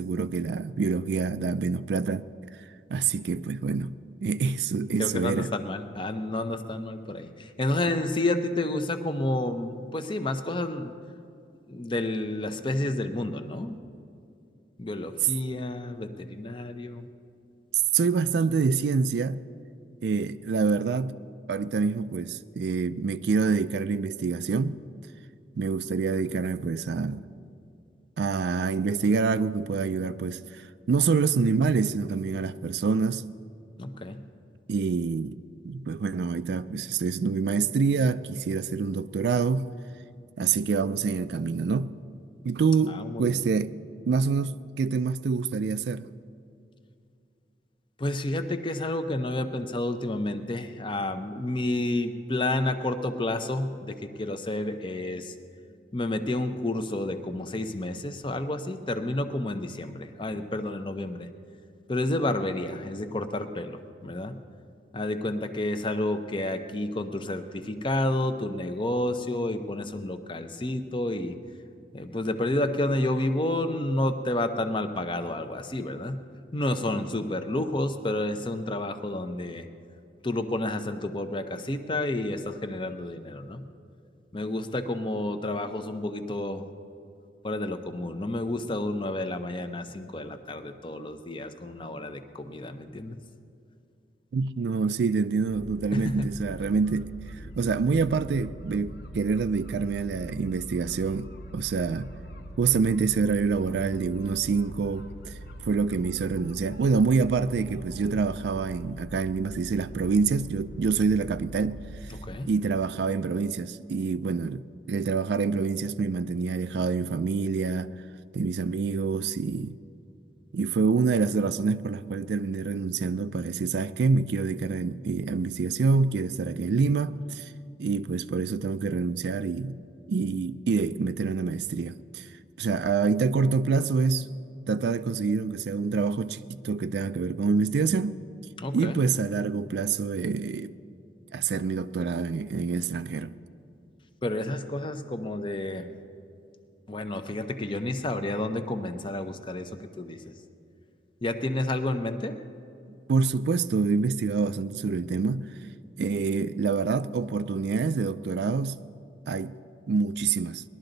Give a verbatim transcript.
Seguro que la biología da menos plata. Así que, pues bueno, e- eso, Creo que eso no andas era. tan mal. Ah, no andas tan mal por ahí. Entonces, en sí, a ti te gusta como, pues sí, más cosas de las especies del mundo, ¿no? Biología, veterinario. Soy bastante de ciencia. Eh, la verdad, ahorita mismo, pues, eh, me quiero dedicar a la investigación. Me gustaría dedicarme, pues, a, a investigar algo que pueda ayudar, pues, no solo a los animales, sino también a las personas. Ok. Y pues bueno, ahorita pues estoy haciendo mi maestría, quisiera hacer un doctorado, así que vamos en el camino, ¿no? Y Ah, tú, muy pues, bien. te- más o menos, ¿qué temas te gustaría hacer? Pues fíjate que es algo que no había pensado últimamente. Ah, mi plan a corto plazo de que quiero hacer es, me metí a un curso de como seis meses o algo así. Termino como en diciembre, ay, perdón, en noviembre. Pero es de barbería, es de cortar pelo, ¿verdad? Haz de cuenta que es algo que aquí con tu certificado, tu negocio y pones un localcito y eh, pues de perdido aquí donde yo vivo no te va tan mal pagado algo así, ¿verdad? No son súper lujos, pero es un trabajo donde tú lo pones hasta en tu propia casita y estás generando dinero, ¿no? Me gusta como trabajos un poquito fuera de lo común. No me gusta un nueve de la mañana a cinco de la tarde todos los días con una hora de comida, ¿me entiendes? No, sí, te entiendo totalmente, o sea, realmente, o sea, muy aparte de querer dedicarme a la investigación, o sea, justamente ese horario laboral de uno a cinco fue lo que me hizo renunciar. Bueno, muy aparte de que pues yo trabajaba en, acá en Lima se dice las provincias, yo, yo soy de la capital Ok. y trabajaba en provincias. Y bueno, el, el trabajar en provincias me mantenía alejado de mi familia, de mis amigos y, y fue una de las razones por las cuales terminé renunciando para decir, ¿sabes qué? Me quiero dedicar a, eh, a investigación, quiero estar aquí en Lima y pues por eso tengo que renunciar y, y, y de- meter una maestría. O sea, ahorita a corto plazo es tratar de conseguir aunque sea un trabajo chiquito que tenga que ver con investigación Ok. y pues a largo plazo eh, hacer mi doctorado en, en el extranjero. Pero esas cosas como de... Bueno, fíjate que yo ni sabría dónde comenzar a buscar eso que tú dices. ¿Ya tienes algo en mente? Por supuesto, he investigado bastante sobre el tema. Eh, la verdad, oportunidades de doctorados hay muchísimas.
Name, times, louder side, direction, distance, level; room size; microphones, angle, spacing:
voice 1, 0.0-2.3 2.9-3.9 4.2-5.5 17.9-19.4 20.0-21.2 21.5-24.8 25.6-27.3 28.2-33.2 34.7-35.4 35.6-39.7 40.4-41.9 42.4-43.8 44.1-46.1 94.3-102.1 102.6-105.3 105.7-111.8 112.5-117.9 118.3-119.8 120.5-127.5 127.8-129.8 130.1-132.3 132.6-134.3 134.7-138.2 138.7-140.7 141.3-143.4 153.1-155.5 156.0-158.8 159.3-159.6 159.9-160.6, right 5 dB, 70° right, 0.3 m, -26 dB
voice 2, 5.0-10.9 11.7-13.8 14.8-17.1 33.8-34.2 42.9-43.4 48.0-55.3 55.9-61.3 61.9-64.4 64.9-71.4 71.9-76.2 76.5-79.7 80.2-83.6 84.3-86.7 87.4-93.2 95.9-96.3 112.1-112.5 138.6-139.0 144.2-145.9 146.9-150.2 151.2-152.4, left 1 dB, 30° left, 0.7 m, -30 dB
sound 1, 95.5-112.4, equal, 60° left, 0.8 m, -43 dB
19.5 x 12.0 x 3.9 m
head